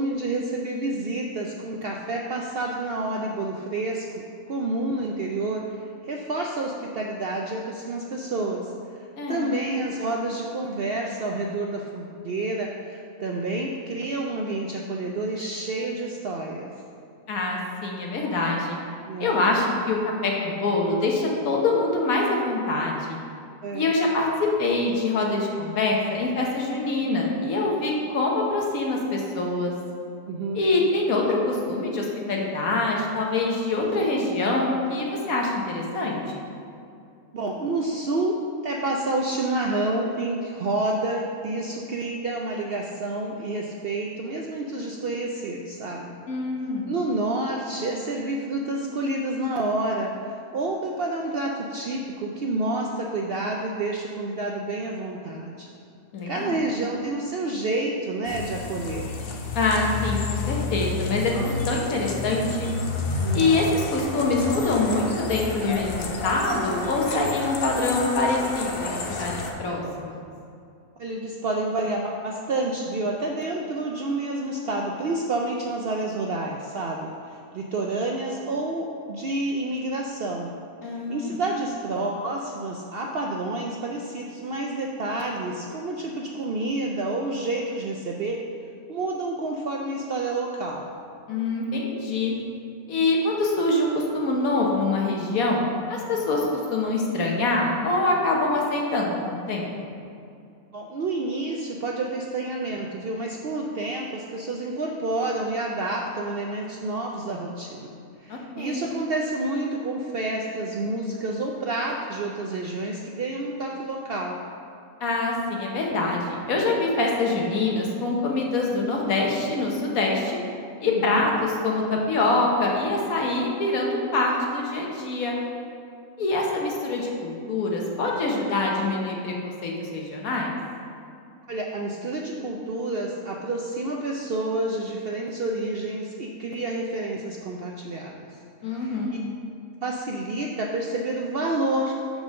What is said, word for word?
de receber visitas com café passado na hora e bolo fresco, comum no interior, reforça a hospitalidade e aproxima as pessoas. É. Também as rodas de conversa ao redor da fogueira também criam um ambiente acolhedor e cheio de histórias. Ah, sim, é verdade. Eu acho que o café com bolo deixa todo mundo mais à vontade. E eu É. já participei de rodas de conversa em festa junina e eu vi como aproxima as pessoas. Uhum. E tem outro costume de hospitalidade, talvez de outra região, que você acha interessante? Bom, no sul é passar o chimarrão em roda, isso cria uma ligação e respeito, mesmo entre os desconhecidos, sabe? Hum, No norte é servir frutas colhidas na hora, ou preparar um prato típico que mostra cuidado e deixa o convidado bem à vontade. Cada legal. região tem o seu jeito, né, de acolher. Ah, sim, com certeza, mas é tudo tão interessante. E esses costumes mudam muito dentro do mesmo estado ou seguem um padrão parecido em cidades próximas? Olha, eles podem variar bastante, viu? Até dentro de um mesmo estado, principalmente nas áreas rurais, sabe? Litorâneas ou de imigração. Em cidades Ah, próximas, há padrões parecidos, mas detalhes, como o tipo de comida ou o jeito de receber, mudam conforme a história local. hum, entendi. E quando surge um costume novo numa região, as pessoas costumam estranhar ou acabam aceitando com o tempo? Bom, no início pode haver estranhamento, viu? Mas com o tempo as pessoas incorporam e adaptam elementos novos à rotina. E isso Ok. acontece muito com festas, músicas ou pratos de outras regiões que ganham um toque local. Ah, sim, é verdade. Eu já vi festas juninas com comidas do Nordeste no Sudeste e pratos como tapioca e açaí virando parte do dia a dia. E essa mistura de culturas pode ajudar a diminuir preconceitos regionais? Olha, a mistura de culturas aproxima pessoas de diferentes origens e cria referências compartilhadas. E Uhum. facilita perceber o valor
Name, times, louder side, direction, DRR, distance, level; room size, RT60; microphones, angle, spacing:
voice 1, 0.0-5.6 6.0-8.7 9.3-16.7 19.1-19.5 23.6-23.9 30.3-30.6 37.3-38.3 38.6-46.1 46.9-55.7 56.3-59.1 63.2-63.7 71.0-80.5 80.8-88.4 88.9-90.9 100.7-107.9 108.2-114.4 120.9-121.2 131.5-138.3 138.7-139.0 139.8-141.9, right 2 dB, 65° right, 0 dB, 0.6 m, -29 dB
voice 2, 9.2-9.5 17.3-18.8 19.2-20.0 20.2-23.2 23.7-29.7 30.5-36.2 46.3-46.9 56.1-56.7 59.5-62.7 63.3-70.2 80.8-81.4 91.3-92.3 92.9-99.9 108.3-108.8 115.0-120.4 120.8-125.4 126.2-130.6 138.6-139.2, left 2 dB, 75° left, -1 dB, 1.5 m, -25 dB
sound 1, 58.3-69.5, left 3 dB, 50° left, 0.7 m, -31 dB
5.3 x 5.0 x 6.3 m, 2.5 s
omnidirectional pair, 1.5 m